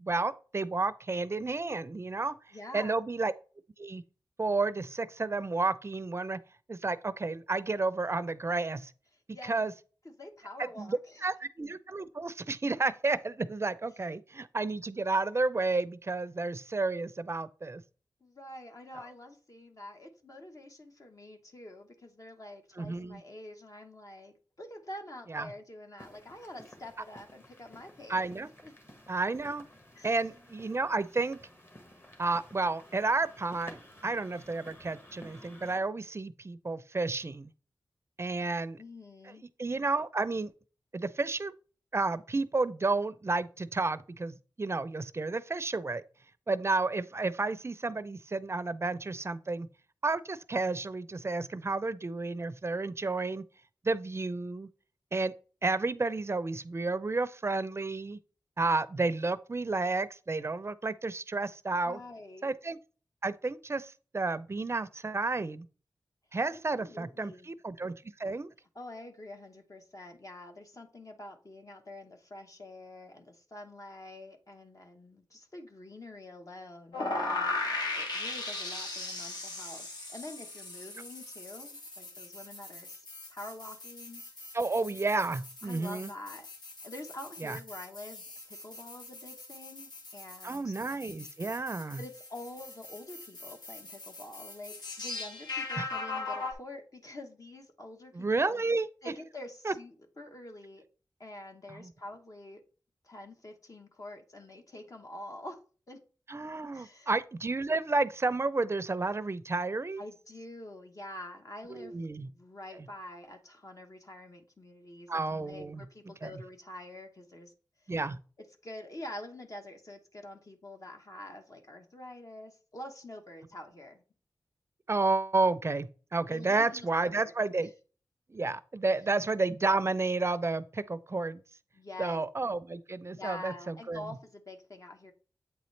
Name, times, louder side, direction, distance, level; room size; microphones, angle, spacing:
voice 1, 0.0-2.3 2.7-3.3 3.8-4.0 4.4-6.4 6.7-8.9 9.4-9.7 10.8-17.8 18.9-19.0 22.8-23.2 25.3-25.5 28.1-28.5 29.1-29.6 30.0-31.4 32.2-37.5 38.2-38.8 39.6-40.5 40.9-41.5 41.9-46.0 46.5-49.7 50.0-53.4 53.8-54.7 55.1-55.3 55.6-58.2 58.6-62.0 62.4-62.8 63.2-65.7 66.3-67.9 68.2-68.5 84.5-86.1 87.4-87.6 90.4-92.0 95.8-95.9 98.1-98.9 99.6-99.7 101.7-101.9 106.3-110.0 111.7-112.3 115.1-115.9 116.2-116.4 117.9-118.2 124.9-127.7 128.3-131.4 132.0-134.1, right 3 dB, 35° right, 0.4 m, -31 dB
voice 2, 2.5-2.9 9.1-9.6 10.2-11.3 18.2-28.3 28.6-28.7 29.9-30.2 38.3-38.4 38.8-39.4 61.8-62.5 66.5-67.5 68.7-77.6 77.9-84.2 85.6-86.5 86.8-90.7 92.0-98.6 99.0-100.8 101.2-102.6 103.0-105.6 105.9-106.0 106.7-107.1 110.0-112.0 112.3-117.5 117.8-117.9 118.6-124.0 126.3-127.3 127.6-127.7 131.7-132.2 133.1-135.1, left 1 dB, 45° left, 1.0 m, -46 dB
sound 1, 26.0-35.8, equal, 30° left, 1.5 m, -53 dB
sound 2, 76.9-96.5, left 3 dB, 65° left, 1.5 m, -39 dB
8.0 x 3.9 x 3.2 m
cardioid pair, 45°, 8 cm